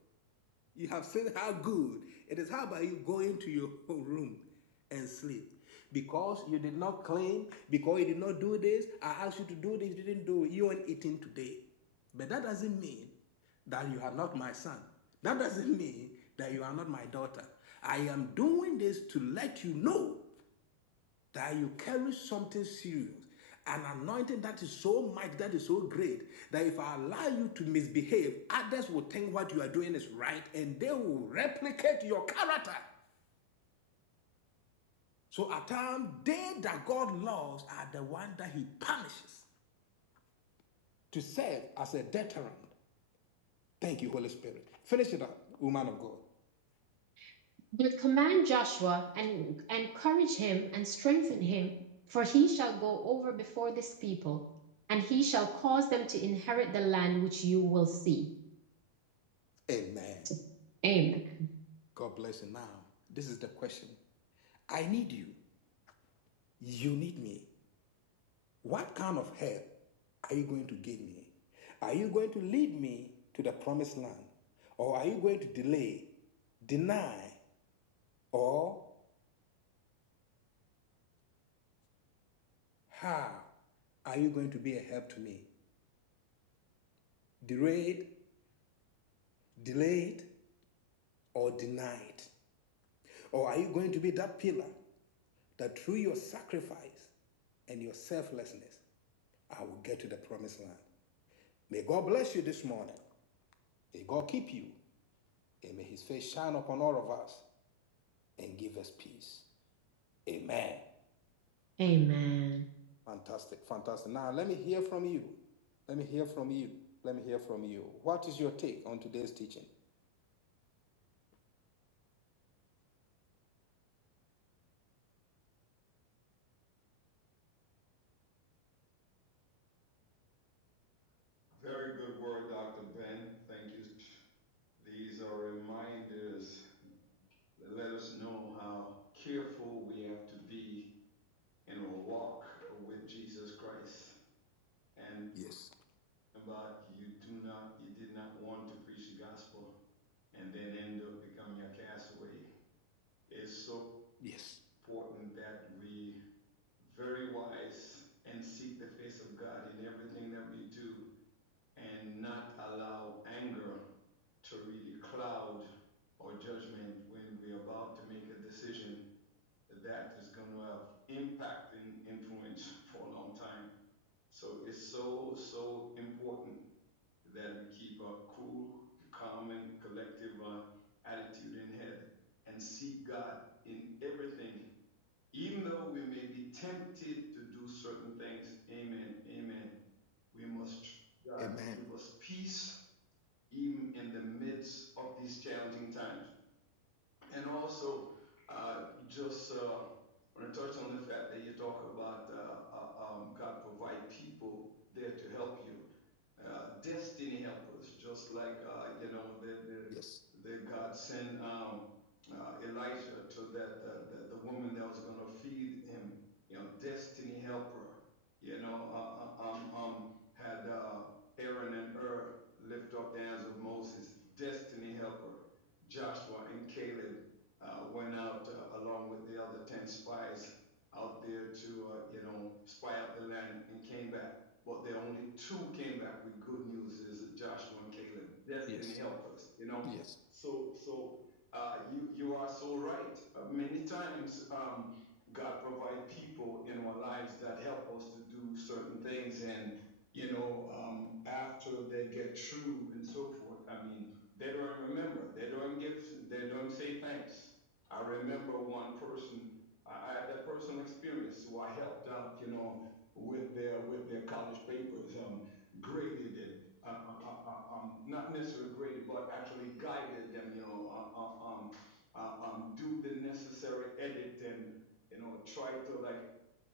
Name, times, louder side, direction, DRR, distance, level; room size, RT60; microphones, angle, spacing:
voice 1, 0.8-4.4 4.9-5.4 5.7-11.6 12.1-13.1 13.7-14.9 15.2-16.1 16.4-20.2 21.3-32.8 35.3-39.4 41.1-42.6 43.8-44.6 44.9-46.2 59.7-60.3 62.0-62.8 63.1-63.9 64.7-65.3 66.6-67.4 68.6-69.6 70.2-71.2 71.6-74.3 74.8-76.0 76.6-77.3 78.3-78.8 82.9-83.4 84.1-85.4 87.4-88.0 89.6-90.2 91.4-92.3 93.1-94.7 95.6-97.1 97.7-98.7 99.5-100.8 101.7-102.9 103.9-104.7 105.6-107.4 108.4-109.4 110.3-110.8 113.1-115.3 115.9-116.7 117.0-119.7 145.4-145.7 154.2-154.6 191.4-191.8 209.9-210.2 238.7-238.9 239.8-240.0, left 11 dB, 80° left, 9 dB, 2.4 m, -36 dB
voice 2, 47.7-51.7 52.1-54.5 54.9-58.3 60.3-60.4 60.8-61.5 111.8-112.7, right 7 dB, 75° right, 7 dB, 2.1 m, -31 dB
voice 3, 131.5-134.2 134.8-136.9 137.6-140.8 141.7-144.2 145.0-145.3 146.3-149.7 150.3-152.6 153.3-153.8 154.8-156.2 156.8-161.0 161.8-163.9 164.4-165.8 166.2-169.0 169.7-170.8 171.1-173.7 174.3-176.6 177.2-178.8 179.1-180.6 181.0-182.0 182.5-183.4 183.6-184.6 185.3-189.7 190.3-190.9 191.2-192.8 193.5-196.3 197.3-199.9 200.3-204.6 204.9-205.8 206.4-209.9 210.3-211.8 212.2-216.1 216.5-218.0 218.4-220.0 220.3-221.1 221.4-222.3 222.6-225.4 225.8-227.2 227.6-230.5 230.9-234.3 234.6-239.9 240.3-241.1 241.5-249.8 250.1-257.5 257.9-259.5 259.9-262.9 263.1-266.6 266.8-274.7 275.1-276.2, equal, 25° left, -4 dB, 5.7 m, -45 dB
15.0 x 8.8 x 5.8 m, 0.82 s
omnidirectional pair, 4.2 m